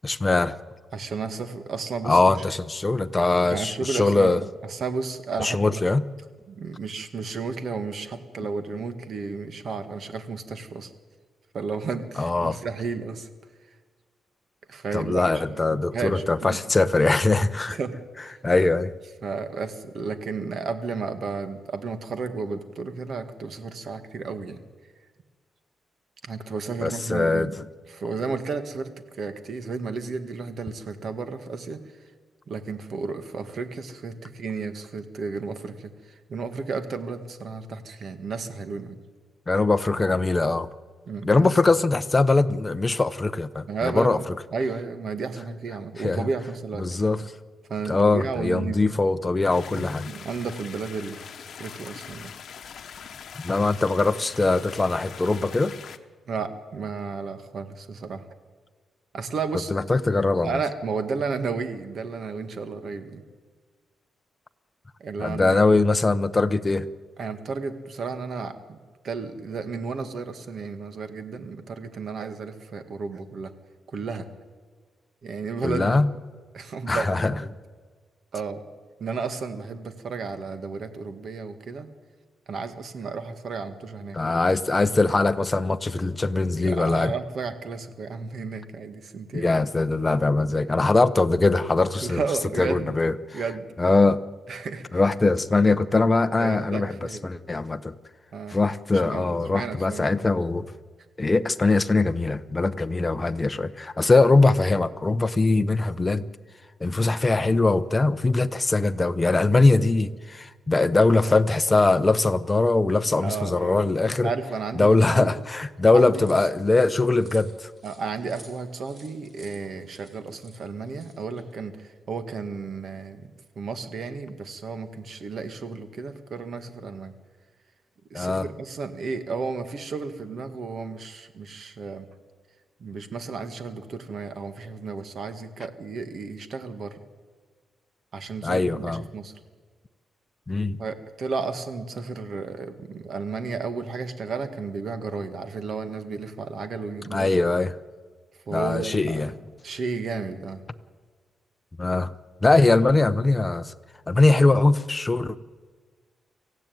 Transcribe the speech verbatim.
اشمعنى؟ عشان أصلا أصلا بص اه انت عشان الشغل انت عشان ش- الشغل أصلا الشغل أصلا بص أنا مش حتى ريموتلي ها؟ مش مش ريموتلي، أو مش حتى لو ريموتلي مش هعرف، أنا شغال في مستشفى أصلا، فلو اه. مستحيل أصلا. طب فاهم؟ لا لا مش انت دكتور، انت مفيهاش. ما ينفعش تسافر يعني. ايوه ايوه. فبس لكن قبل ما أبقى قبل ما أتخرج وأبقى دكتور كده كنت بسافر ساعات كتير قوي يعني. أنا كنت بسافر بس مثلا، آه، في زي ما قلت لك سافرت ك- كتير، سافرت ماليزيا دي الوحيدة اللي سافرتها بره في آسيا. لكن في, أورو... في أفريقيا سافرت كينيا وسافرت جنوب أفريقيا. جنوب أفريقيا أكتر بلد الصراحة ارتحت فيها يعني، الناس حلوين أوي. جنوب افريقيا جميله اه. مم. جنوب افريقيا اصلا تحسها بلد م- مش في افريقيا، فاهم؟ لا هي لا بره لا، افريقيا. أيوه أيوه، ما دي أحسن حاجة فيها عامة، وطبيعة في نفس الوقت. بالظبط. اه فالطبيعة هي والنيل. نظيفه وطبيعه وكل حاجه. أنضف البلاد اللي في أفريقيا أصلا يعني. لما انت ما جربتش ت- تطلع ناحيه اوروبا كده؟ لا ما لا خالص بصراحة. أصلا كنت بص، محتاج تجربها مثلا. أنا ما هو ده اللي أنا ناويه، ده اللي أنا ناويه إن شاء الله قريب يعني. اللي ده أنا ناوي مثلا متارجت ايه؟ انا متارجت بصراحه ان انا، ده ال- ده من وانا صغير اصلا يعني، من وانا صغير جدا متارجت ان انا عايز الف اوروبا كلها، كلها يعني بلد كلها. بلد. اه، ان انا اصلا بحب اتفرج على دوريات اوروبيه وكده. انا عايز اصلا اروح اتفرج على ماتش هناك. عايز عايز تلحق لك مثلا ماتش في الشامبيونز ليج ولا اروح حاجه؟ اتفرج على الكلاسيكو يا عم هناك عادي، سنتياجو. يا سيد الله ده مزاج، انا حضرت قبل كده، حضرت في في لا سانتياغو بجد، النابيو. بجد. اه. رحت اسبانيا، كنت انا بقى انا انا بحب احكي لي. اسبانيا عامه. اه، رحت اشمعنى اه اشمعنى رحت بقى اسبانيا؟ ساعتها و ايه، اسبانيا اسبانيا جميله، بلد جميله وهاديه شويه. اصل هي اوروبا هفهمك، اوروبا في منها بلاد الفسح فيها حلوه وبتاع، وفي بلاد تحسها جد قوي. يعني المانيا دي د- دوله فاهم، تحسها لابسه نظاره ولابسه قميص اه مزرره اه، انت للاخر. عارف انا عندي دوله دوله عندي بتبقى اللي هي شغل بجد. آه، انا عندي اخو واحد صاحبي آه، شغال اصلا في المانيا، اقول لك كان هو كان آه، في مصر يعني، بس هو ما كانش يلاقي شغل وكده فقرر انه يسافر المانيا. سافر اه اصلا ايه، هو ما فيش شغل في دماغه، هو مش مش آه، مش مثلا عايز يشتغل دكتور في المانيا، او ما فيش حاجه في دماغه، بس هو عايز يك- ي- يشتغل بره عشان ظروف ايوه المعيشه فاهم. في مصر. مم. طلع اصلا سافر آه، المانيا، اول حاجه اشتغلها كان بيبيع جرايد، عارف اللي هو الناس بيلفوا على العجل ويجيب جرايد. ايوه ايوه. ده فهو شيء يعني. شيء جامد ده. آه. لا هي المانيا المانيا المانيا حلوه قوي في الشغل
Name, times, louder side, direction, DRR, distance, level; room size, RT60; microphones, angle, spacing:
voice 1, 0.0-0.6 2.0-4.4 5.4-6.0 12.2-12.6 14.9-17.8 18.4-18.9 26.8-27.5 39.5-40.7 41.2-44.2 46.0-46.3 46.8-47.2 47.9-50.1 53.4-55.7 59.7-60.5 65.2-66.9 75.6-76.1 76.9-77.4 84.1-87.1 89.3-92.2 92.6-93.4 93.8-94.2 94.9-96.9 97.2-97.9 98.5-100.7 101.2-106.3 106.8-114.3 114.7-117.7 128.1-128.5 138.4-139.0 140.5-140.8 147.1-147.7 148.5-149.3 151.8-152.1 152.4-153.7 154.1-155.4, left 3 dB, 20° left, 11 dB, 0.9 m, -21 dB
voice 2, 0.9-2.4 3.5-5.8 6.5-10.9 11.5-13.3 14.7-16.2 16.5-16.6 17.7-18.0 18.2-18.3 19.2-24.6 26.2-27.6 27.9-31.8 32.5-39.0 41.1-41.5 43.7-44.2 44.5-47.2 47.7-48.8 49.7-51.3 51.6-52.3 56.3-58.2 59.1-59.7 60.4-63.2 65.0-65.6 67.2-68.8 69.0-73.5 73.9-74.3 75.2-76.0 76.5-77.5 78.3-78.6 79.0-81.9 82.5-84.3 86.6-89.5 92.0-92.9 93.3-93.7 94.5-95.0 96.4-97.3 98.3-98.6 99.0-100.2 113.2-113.9 114.2-115.3 115.9-116.1 116.4-116.5 117.8-127.1 128.1-132.1 132.8-137.0 138.1-139.3 140.8-147.3 148.5-149.3 149.6-150.6, right 4 dB, 55° right, 9 dB, 1.8 m, -33 dB
sound 1, 49.5-56.0, left 7 dB, 60° left, 1.2 m, -42 dB
sound 2, 116.2-121.5, right 1 dB, 30° right, 4.3 m, -53 dB
24.5 x 15.5 x 9.4 m, 1.5 s
cardioid pair, 115°, 0 cm